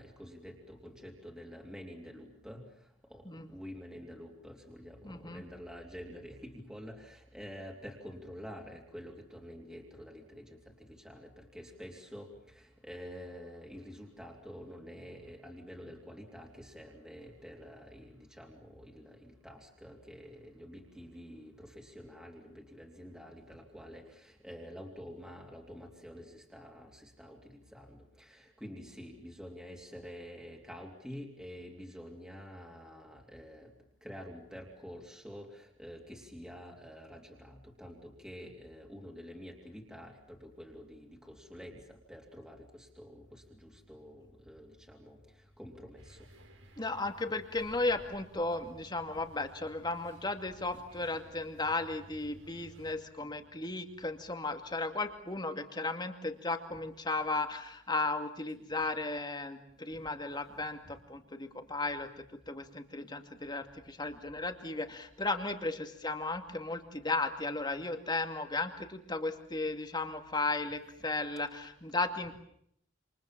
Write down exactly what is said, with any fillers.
il cosiddetto concetto del man in the loop, o mm. women in the loop, se vogliamo mm-hmm. renderla gender equal, eh, per controllare quello che torna indietro dall'intelligenza artificiale, perché spesso eh, il risultato non è a livello del qualità che serve per eh, diciamo, il, il task, che gli obiettivi professionali, gli obiettivi aziendali per la quale eh, l'automa, l'automazione si sta, si sta utilizzando. Quindi sì, bisogna essere cauti e bisogna eh, creare un percorso eh, che sia eh, ragionato, tanto che eh, una delle mie attività è proprio quello di, di consulenza per trovare questo, questo giusto eh, diciamo, compromesso. No, anche perché noi appunto diciamo vabbè, cioè avevamo già dei software aziendali di business come Click, insomma c'era qualcuno che chiaramente già cominciava a utilizzare prima dell'avvento appunto di Copilot e tutte queste intelligenze artificiali generative, però noi processiamo anche molti dati. Allora io temo che anche tutti questi diciamo file Excel, dati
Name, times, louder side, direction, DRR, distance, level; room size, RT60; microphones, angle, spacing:
voice 1, 0.0-2.6 3.1-33.7 34.0-46.3 48.6-48.7, equal, 5° right, 0 dB, 3.3 m, -48 dB
voice 2, 5.0-5.4 46.8-62.1 62.5-72.4, left 2 dB, 20° left, 6 dB, 2.4 m, -35 dB
sound 1, 46.0-53.0, equal, 75° right, 4.8 m, -56 dB
28.0 x 27.5 x 7.4 m, 0.71 s
head